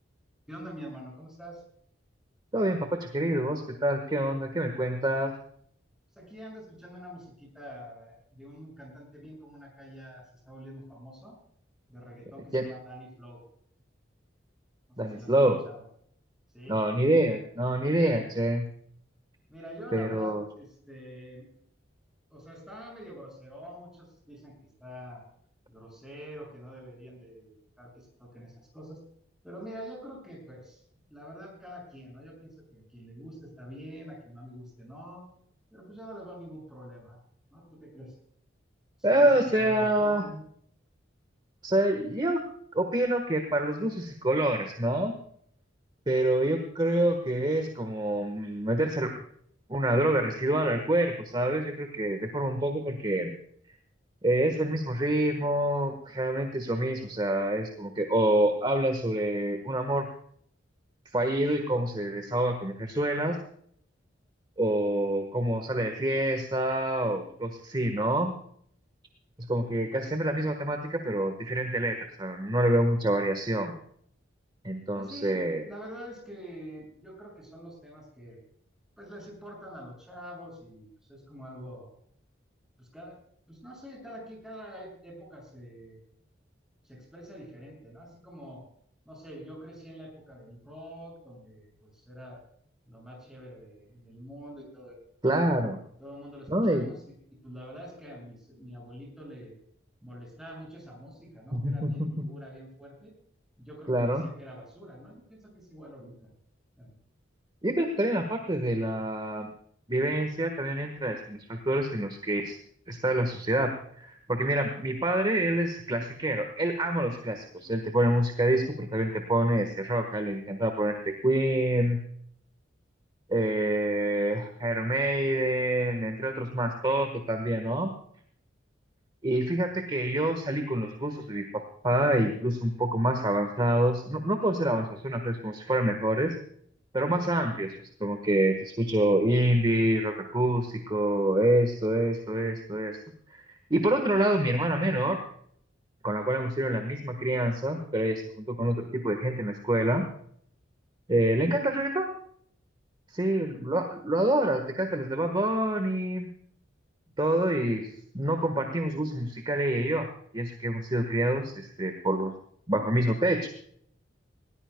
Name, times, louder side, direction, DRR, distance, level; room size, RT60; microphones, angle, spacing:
voice 1, 0.5-1.6 6.2-11.4 11.9-13.4 15.0-15.3 15.6-15.8 16.5-16.8 19.5-21.5 22.3-25.2 25.7-29.0 29.4-30.8 31.1-35.3 35.7-37.2 37.5-38.1 39.0-40.4 74.9-78.4 79.0-81.9 82.8-83.2 83.5-86.0 86.8-88.6 89.1-92.4 92.9-95.0 96.0-99.5 100.0-103.1 103.6-106.3 106.8-106.9, equal, 5° right, -1 dB, 7.1 m, -46 dB
voice 2, 2.5-5.3 12.5-12.6 15.0-15.6 16.7-18.7 19.9-20.4 39.0-40.2 41.6-42.4 42.7-45.1 46.1-49.1 49.7-53.3 54.2-60.1 61.1-63.4 64.6-68.3 69.4-73.7 74.6-75.6 95.2-95.8 96.5-96.9 101.5-102.1 103.9-104.2 107.6-109.5 109.9-112.6 112.9-122.0 123.3-127.9 129.2-136.4 136.9-137.7 138.0-143.0 143.3-143.4 143.7-145.2 146.0-150.1 151.1-152.1 153.1-156.3 157.2-160.1 160.3-162.3 162.7-163.5, right 1 dB, 25° right, 5 dB, 1.5 m, -27 dB
20.0 x 19.0 x 2.3 m, 0.65 s
head